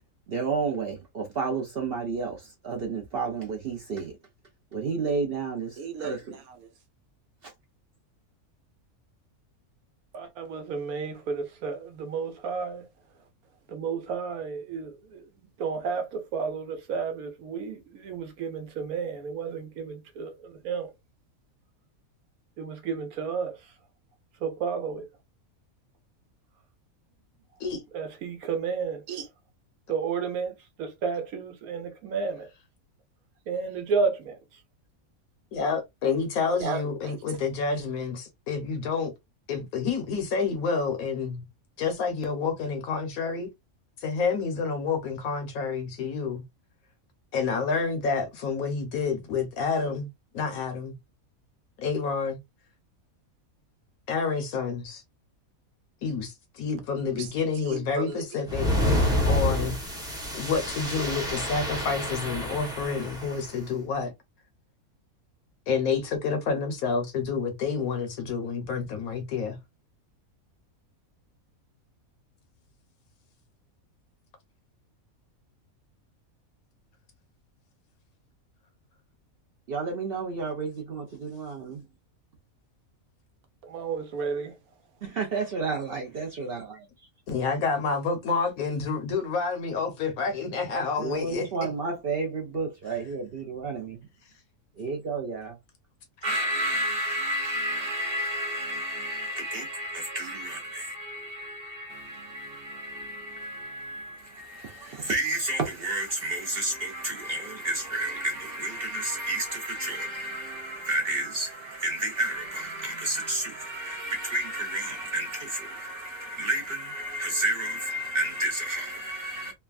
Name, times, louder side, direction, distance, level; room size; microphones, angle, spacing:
voice 1, 0.3-4.1 4.7-6.4 7.4-7.5 79.7-81.9 85.0-87.1 91.0-94.0 94.8-95.6 96.2-119.5, right 2 dB, 60° right, 0.6 m, -31 dB
voice 2, 5.8-6.6 10.1-12.9 13.7-15.3 15.6-20.9 22.6-23.7 24.4-25.1 27.9-29.3 29.9-32.5 33.5-34.6 36.6-37.1 57.1-57.3 57.6-58.2 83.6-84.6, right 5 dB, 80° right, 1.2 m, -32 dB
voice 3, 35.5-39.1 39.5-41.4 41.8-43.5 44.0-46.4 47.3-50.1 50.3-50.9 51.8-52.4 54.1-55.0 56.0-59.8 60.3-64.1 65.7-69.6 87.3-91.5, left 5 dB, 75° left, 1.3 m, -29 dB
sound 1, 58.5-63.4, left 1 dB, 5° right, 0.6 m, -28 dB
3.2 x 2.2 x 2.3 m
omnidirectional pair, 1.5 m